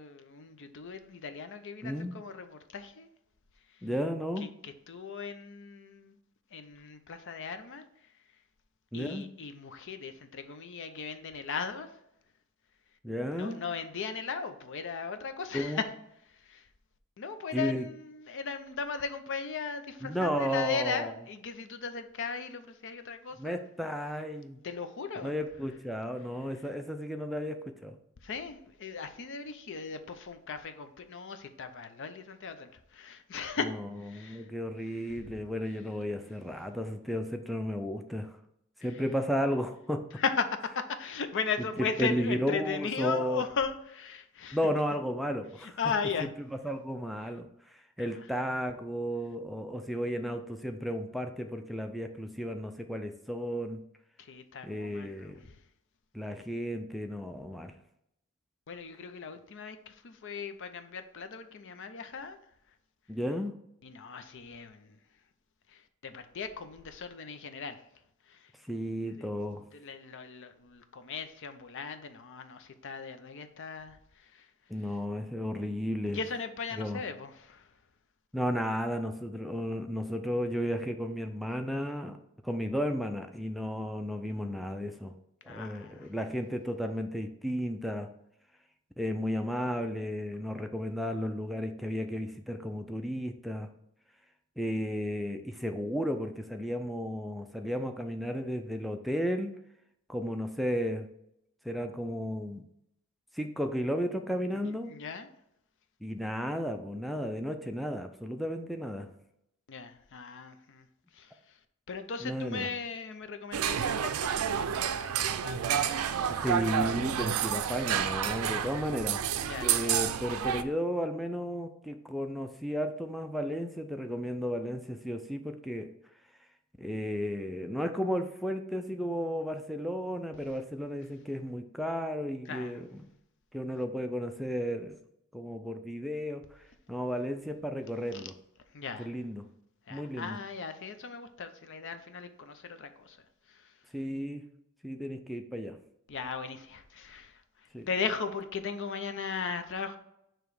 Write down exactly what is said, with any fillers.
un youtuber italiano que vino a hacer ¿Mm? como reportaje, ¿Ya que, no? que estuvo en, en Plaza de Armas ¿Ya? y, y mujeres, entre comillas, que venden helados, no, ¿Ya? no vendían helados, pues era otra cosa. ¿Cómo? No, pues ¿Qué? eran, eran damas de compañía disfrazadas de heladera No, y que si tú te acercabas y le ofrecías otra cosa, me está ahí. te lo No juro. había escuchado, no, esa, esa sí que no la había escuchado. ¿Sí? Eh, Así de brígido. Y después fue un café con... No, si está para Loli Santiago Centro. No, qué horrible. Bueno, yo no voy hace rato, Santiago Centro no me gusta. Siempre pasa algo. Bueno, eso Porque es puede ser entretenido. peligroso. No, no, algo malo. Ah, ya. Siempre pasa algo malo. El taco, o, o si voy en auto, siempre un parte porque las vías exclusivas no sé cuáles son. Sí, está como malo. eh, la gente, no, mal. Bueno, yo creo que la última vez que fui fue para cambiar plata porque mi mamá viajaba. ¿Ya? Y no, sí, es un- de partida es como un desorden en general. Sí, todo. El, lo- lo- el comercio ambulante, no, no, sí está, de verdad que está. No, es Y horrible. eso en España no se ve, Pero, pues. no, nada, nosotros, nosotros, yo viajé con mi hermana, con mis dos hermanas, y no, no vimos nada de eso. Eh, Ah, la gente es totalmente distinta, eh, muy amable, nos recomendaban los lugares que había que visitar como turista. Eh, y seguro, porque salíamos, salíamos a caminar desde el hotel, como no sé, será como cinco kilómetros caminando, ¿ya? y nada, pues nada, de noche nada, absolutamente nada, Ya, ah, mm. Pero entonces nada tú de nada. me, me recomendarías visitar Europa. Sí, pero si la apaña, no, de todas maneras. Ya. Eh, pero, pero yo al menos que conocí harto más Valencia, te recomiendo Valencia sí o sí, porque Eh, no es como el fuerte así como Barcelona, pero Barcelona dicen que es muy caro y Claro. que, que uno lo puede conocer como por video. No, Valencia es para recorrerlo. Ya. Es lindo, Ya. muy lindo. Ah, ya, sí, eso me gusta. Si la idea al final es conocer otra cosa. Sí, sí, tenéis que ir para allá. Ya, buenísima. Te Sí. dejo porque tengo mañana trabajo.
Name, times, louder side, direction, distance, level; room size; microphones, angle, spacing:
voice 1, 0.0-3.1 4.4-6.2 6.5-7.9 8.9-11.9 13.3-15.9 16.3-16.7 17.2-23.6 24.6-25.3 28.2-34.5 35.2-35.4 38.8-38.9 40.1-44.6 45.6-46.3 48.0-48.1 54.2-55.6 58.7-62.4 63.8-65.0 65.7-67.8 68.3-68.5 69.1-69.3 69.7-74.5 76.1-77.7 85.5-86.1 104.5-105.3 109.7-110.9 111.1-111.3 111.9-116.1 119.4-119.7 132.5-132.8 138.1-138.2 138.7-139.1 139.9-143.2 143.5-143.7 146.1-147.4 147.9-150.0, left 5 dB, 60° left, 0.6 m, -37 dB
voice 2, 1.8-2.1 3.8-4.5 8.9-9.3 13.0-13.6 15.5-15.8 17.5-17.8 20.0-21.1 23.4-24.6 25.2-27.9 33.7-38.4 38.8-40.0 41.8-43.4 44.5-45.8 46.6-53.8 54.6-55.4 56.1-57.7 63.1-63.6 68.7-69.6 74.7-76.2 76.8-77.0 78.3-82.2 82.4-85.1 85.5-88.1 89.0-93.7 94.6-99.5 100.1-101.1 101.6-102.6 103.3-104.9 106.0-109.1 112.2-112.7 116.3-119.2 119.6-125.9 126.8-133.0 133.5-135.0 135.3-138.3 139.0-139.4 139.9-140.4 143.9-144.4 144.8-145.8 147.7-147.9, equal, ahead, 0.4 m, -33 dB
sound 1, 113.5-120.6, right 8 dB, 85° right, 0.4 m, -30 dB
6.8 x 3.0 x 4.7 m
head